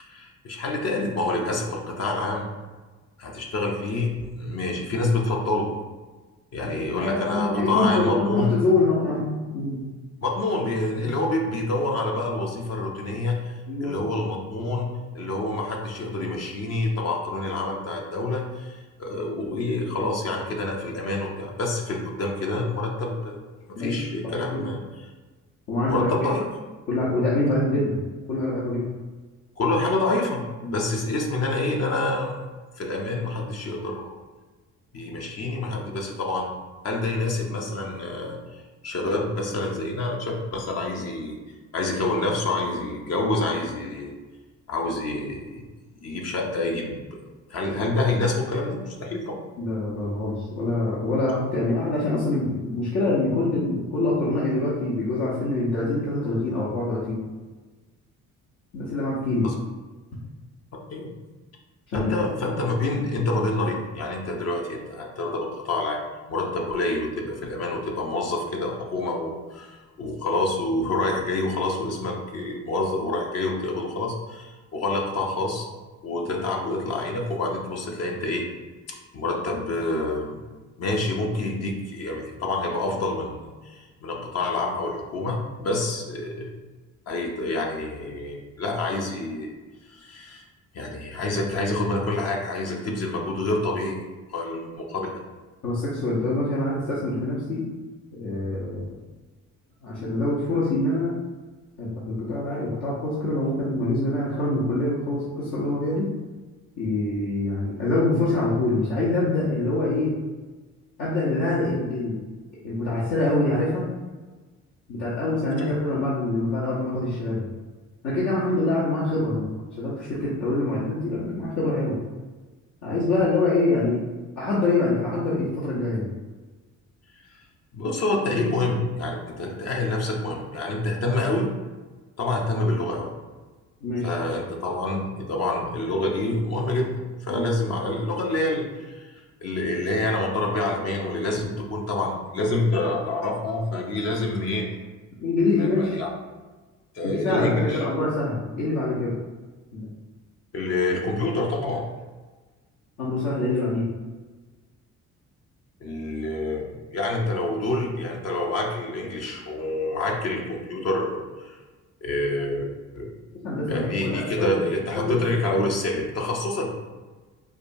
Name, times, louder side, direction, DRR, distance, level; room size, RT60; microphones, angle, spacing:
voice 1, 0.0-2.5 3.2-5.7 6.5-8.6 10.2-23.4 23.8-24.8 25.9-26.5 29.6-30.4 30.7-32.4 32.8-34.2 34.9-36.5 36.8-41.4 41.7-44.1 44.7-45.6 46.0-47.0 47.5-49.4 59.4-59.5 60.9-61.1 61.9-66.0 66.3-75.7 76.0-78.4 79.1-80.4 80.8-86.5 87.1-89.5 89.9-90.4 90.7-95.1 115.6-115.7 127.7-131.5 132.2-133.1 134.0-136.9 137.2-144.7 145.5-146.1 146.9-147.9 150.5-151.9 155.8-161.6 162.0-162.6 162.9-163.2 163.7-166.7, left 2 dB, 55° left, 0 dB, 0.7 m, -27 dB
voice 2, 6.7-9.8 10.9-11.1 13.7-13.9 23.7-24.0 24.2-24.6 25.7-26.1 26.9-28.0 28.3-28.9 30.6-30.8 49.6-57.2 58.7-59.5 61.9-62.3 95.6-97.6 98.1-98.9 99.8-101.1 101.8-106.1 106.8-110.1 111.0-112.2 112.6-113.8 114.9-117.5 118.0-119.5 119.8-122.0 122.8-124.0 124.4-126.1 133.8-134.1 137.3-137.4 145.2-145.9 147.0-149.1 149.7-149.9 153.0-153.9 163.4-164.6 164.9-165.1, left 2 dB, 75° left, -9 dB, 1.0 m, -25 dB
4.9 x 2.3 x 2.6 m, 1.3 s
cardioid pair, 90°, 30 cm